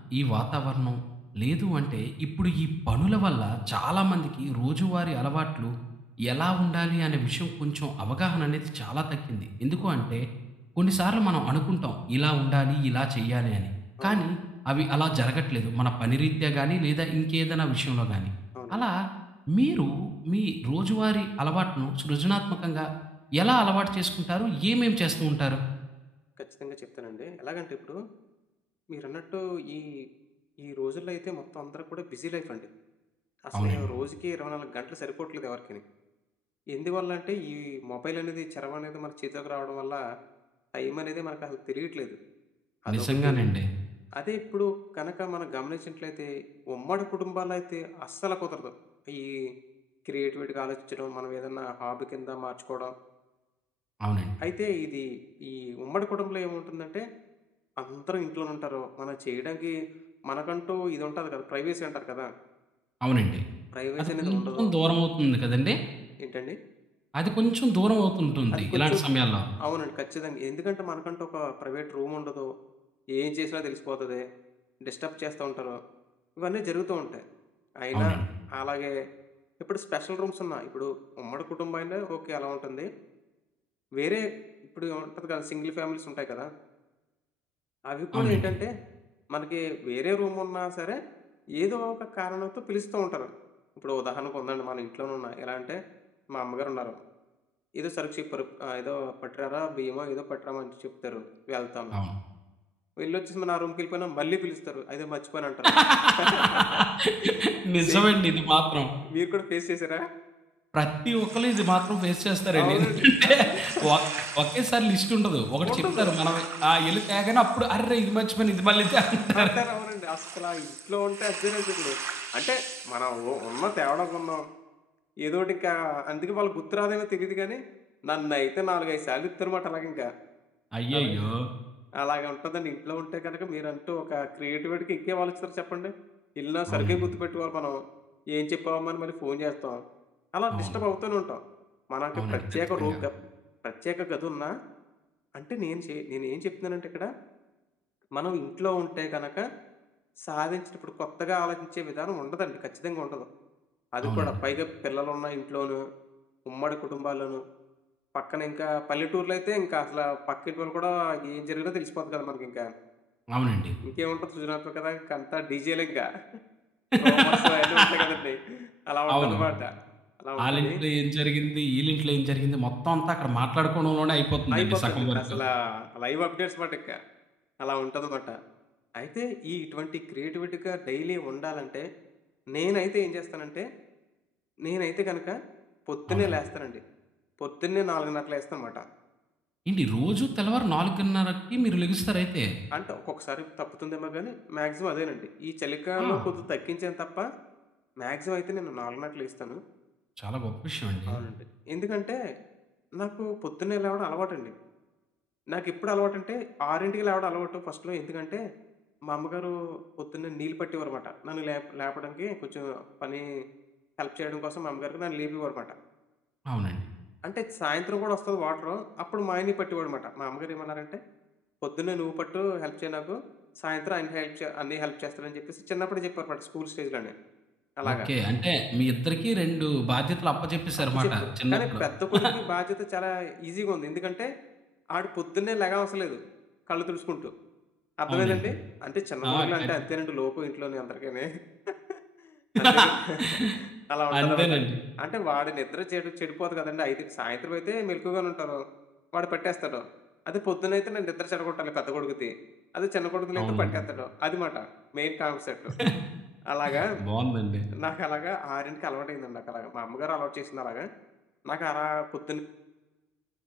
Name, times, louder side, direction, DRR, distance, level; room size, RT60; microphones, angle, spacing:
voice 1, 0.1-1.0 1.3-5.8 6.2-10.3 10.8-13.7 14.0-14.4 14.6-18.3 18.7-19.1 19.5-22.9 23.3-25.6 33.5-33.8 42.9-43.7 54.0-54.3 63.0-63.4 64.0-65.8 67.1-69.4 77.9-78.2 88.1-88.4 101.9-102.1 105.6-108.9 110.7-114.0 114.4-119.5 130.7-131.5 136.7-137.0 140.5-140.7 142.1-142.4 142.8-143.0 154.0-154.3 163.3-163.7 166.9-167.9 169.1-169.5 170.4-175.4 186.1-186.3 189.7-192.5 196.0-196.2 200.2-201.2 216.5-216.8 227.8-231.8 238.1-238.4 239.2-239.7 242.6-242.9 243.2-243.6 244.1-244.8 253.4-253.7 255.8-255.9 256.7-257.7, right 1 dB, 10° right, 5 dB, 0.8 m, -26 dB
voice 2, 26.4-28.1 28.9-30.1 30.6-32.7 33.4-35.8 36.7-40.2 40.7-42.1 42.8-43.5 44.1-48.7 49.1-49.5 50.1-52.9 54.4-57.1 57.8-59.9 60.2-62.3 63.7-64.7 66.2-66.6 68.5-69.0 69.6-72.5 73.1-74.3 74.8-75.8 76.4-77.2 77.7-78.2 78.5-79.1 79.7-82.9 83.9-84.3 84.8-86.5 87.8-88.8 89.3-91.0 91.5-93.3 93.8-95.8 96.3-97.0 97.7-102.0 103.0-105.7 106.2-106.8 107.2-107.5 107.8-108.0 109.1-110.1 112.5-113.3 113.8-114.1 115.6-116.1 119.3-122.0 122.3-124.5 125.2-127.6 128.0-130.1 130.9-131.3 131.9-135.9 136.4-137.9 138.3-139.8 140.3-141.4 141.9-143.1 143.6-144.6 145.3-147.1 148.1-149.5 150.2-153.3 153.9-155.9 156.5-157.5 158.1-162.7 163.8-166.2 167.0-169.7 170.2-170.8 174.5-177.0 177.6-178.4 178.9-181.9 182.5-183.7 184.6-185.4 185.9-186.8 187.4-188.9 192.7-197.3 198.0-199.6 201.1-201.4 201.7-202.4 202.9-204.5 205.5-208.5 209.0-213.5 214.0-215.7 217.2-221.0 221.6-223.2 223.6-227.1 227.8-228.1 230.9-234.3 234.9-236.2 236.7-237.3 238.0-241.4 241.7-243.2 243.5-244.6 245.0-248.7 249.1-249.9 250.3-252.4 252.7-254.7 254.9-255.7 256.4-257.0 257.7-260.9 261.4-262.4, left 6 dB, 35° left, 11 dB, 0.5 m, -32 dB
sound 1, 111.1-124.4, right 5 dB, 40° right, 0.7 m, -39 dB
10.5 x 4.5 x 3.6 m, 1.1 s
hypercardioid pair, 70°, 7 cm